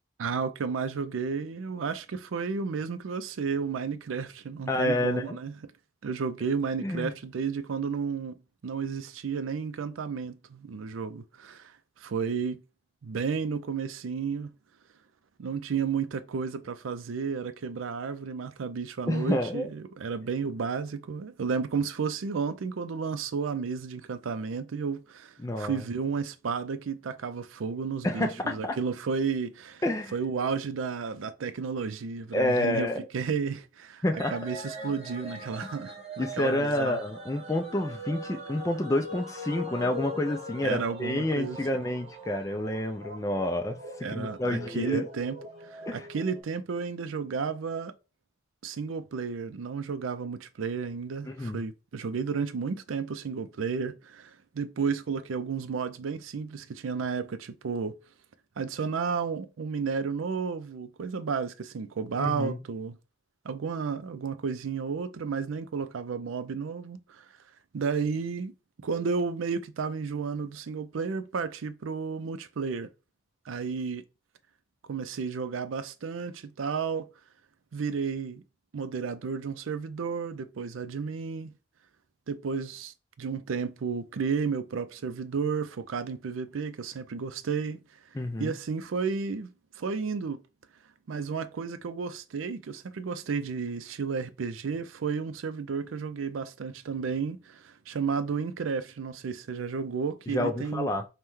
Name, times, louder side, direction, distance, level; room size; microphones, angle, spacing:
voice 1, 0.2-5.6 6.0-12.6 13.0-14.5 15.4-29.8 30.1-32.9 33.1-34.0 34.3-37.0 40.6-41.6 44.0-45.4 45.7-47.9 48.6-58.0 58.6-63.0 63.4-67.2 67.7-68.5 68.8-72.9 73.5-74.0 74.9-77.1 77.7-78.4 78.7-81.5 82.3-87.8 88.4-90.4 91.1-100.9, right 5 dB, 85° right, 0.4 m, -32 dB
voice 2, 4.7-5.4 6.8-7.1 19.1-19.7 25.4-25.8 28.0-28.8 29.8-30.1 32.3-33.1 34.0-34.3 36.2-43.8 44.1-45.1 45.9-46.1 51.2-51.6 62.2-62.6 88.1-88.5 100.3-101.0, left 1 dB, 15° left, 0.3 m, -29 dB
sound 1, 34.1-46.4, equal, 30° right, 1.0 m, -42 dB
5.4 x 2.2 x 3.1 m
head